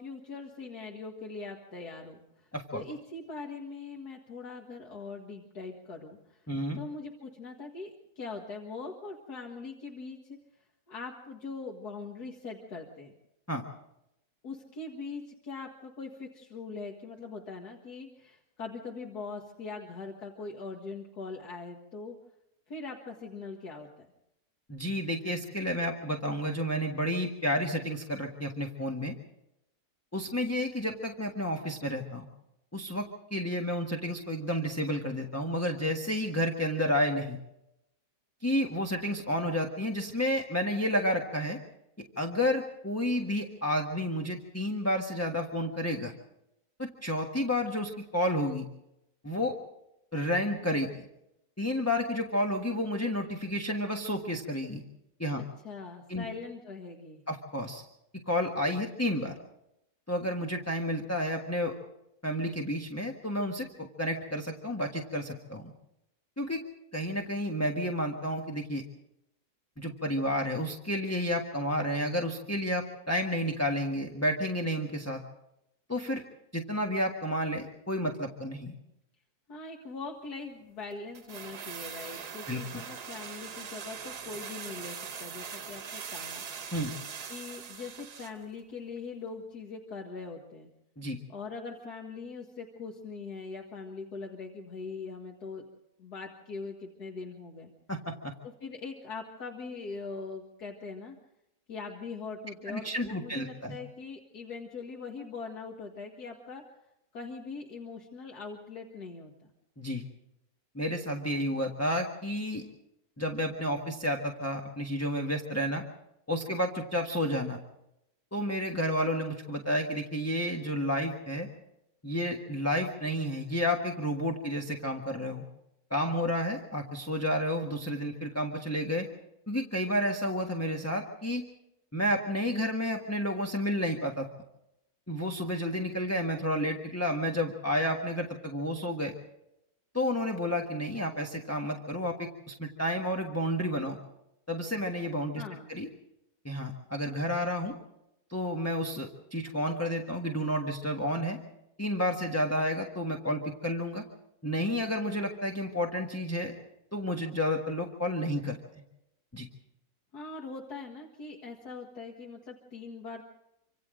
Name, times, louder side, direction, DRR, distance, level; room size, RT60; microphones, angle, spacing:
voice 1, 0.0-10.4 10.9-13.1 14.4-22.2 22.7-24.1 55.4-57.2 79.5-86.4 87.3-90.7 91.3-95.6 96.0-97.7 98.6-101.2 101.7-106.6 107.1-109.5 145.3-145.7 160.1-163.2, left 4 dB, 85° left, 1 dB, 2.3 m, -42 dB
voice 2, 2.5-2.8 6.5-6.8 13.5-13.6 24.7-29.2 30.1-32.3 32.7-37.4 38.4-41.6 42.2-46.1 46.8-48.7 49.2-49.5 50.1-51.0 51.6-54.8 55.2-55.4 56.1-56.3 57.3-57.8 58.3-59.4 60.1-61.8 62.2-65.7 66.4-66.6 66.9-68.8 69.8-75.2 75.9-76.2 76.5-78.7 82.5-82.8 86.7-86.9 91.0-91.2 97.9-98.3 102.7-103.8 109.8-110.0 110.7-112.6 113.2-115.8 116.3-117.6 118.3-121.5 122.0-125.4 125.9-129.1 129.5-131.4 131.9-134.3 135.1-139.1 139.9-144.0 144.5-145.4 145.7-145.9 146.4-147.7 148.3-151.4 151.8-154.0 154.4-156.5 156.9-158.6 159.3-159.5, equal, 10° left, 2 dB, 1.4 m, -31 dB
sound 1, 81.1-88.4 88.7-88.8, right 6 dB, 90° right, 1.8 m, -41 dB
26.5 x 25.5 x 3.8 m, 0.85 s
omnidirectional pair, 1.6 m